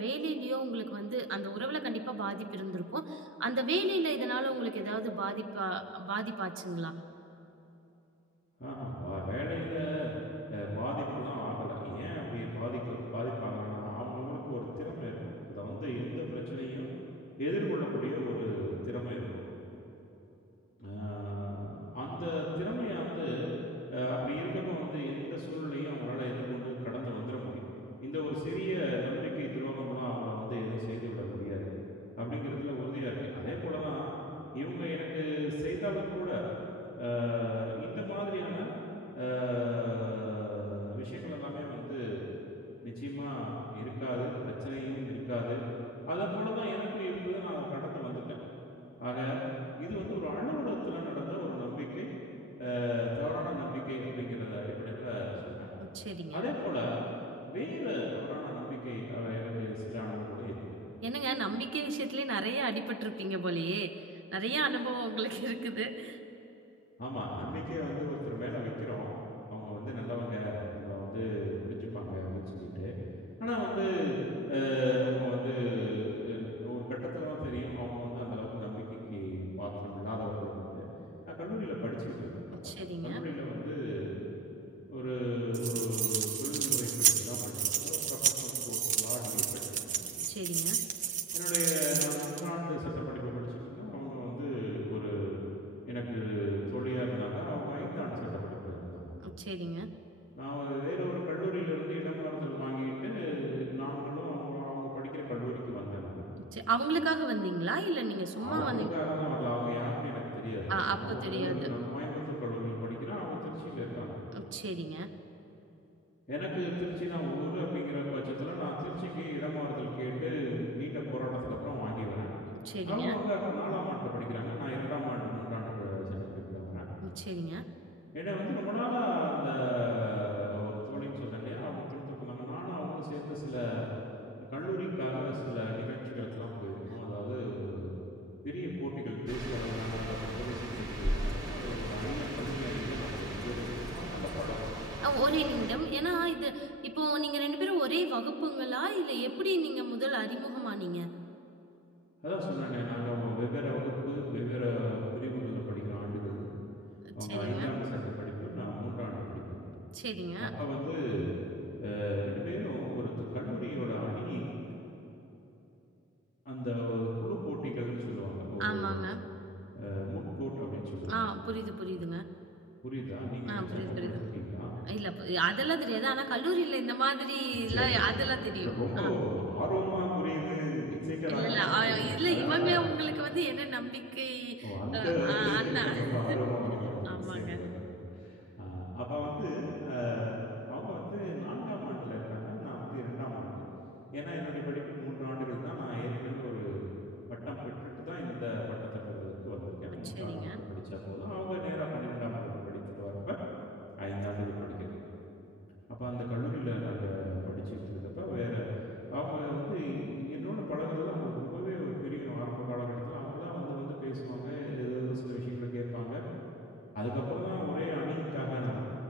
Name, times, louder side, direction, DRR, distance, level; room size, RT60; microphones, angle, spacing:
voice 1, 0.0-6.9 55.8-56.5 61.0-64.0 64.3-66.2 82.5-83.2 90.3-90.8 99.2-99.9 106.4-108.9 110.7-111.7 114.3-115.1 122.6-123.2 127.0-127.7 145.0-151.2 157.1-157.7 159.9-160.5 168.6-169.2 171.1-172.3 173.5-174.2 174.9-178.7 179.0-179.1 181.3-186.4 187.0-187.6 200.0-200.6, right 3 dB, 70° right, 5 dB, 1.5 m, -33 dB
voice 2, 8.6-10.1 10.5-15.2 15.5-16.9 17.4-19.4 20.8-23.5 23.9-27.6 28.0-31.7 32.2-34.1 34.5-36.4 37.0-38.7 39.1-42.3 42.8-45.6 46.1-48.4 49.0-49.4 49.8-52.1 52.6-55.7 56.3-57.1 57.4-60.8 67.0-69.1 69.5-72.9 73.4-74.2 74.5-80.9 81.3-82.7 83.0-84.3 84.9-90.1 91.3-95.4 95.9-99.1 100.4-106.3 108.3-114.2 116.3-122.3 122.8-126.9 128.1-133.9 134.5-137.9 138.4-144.5 152.2-156.5 157.1-159.6 160.4-161.3 161.8-164.5 166.5-169.0 169.7-171.2 172.8-174.8 177.7-178.1 178.6-182.8 184.6-187.7 188.2-193.6 194.1-196.9 197.3-198.8 199.1-203.4 204.0-204.9 205.9-208.7 209.1-216.2 216.9-218.8, equal, 40° left, -5 dB, 3.5 m, -35 dB
sound 1, 85.5-92.5, right 9 dB, 40° right, 1.0 m, -31 dB
sound 2, 139.3-145.7, right 1 dB, 20° right, 3.2 m, -38 dB
23.0 x 20.5 x 8.7 m, 2.9 s
head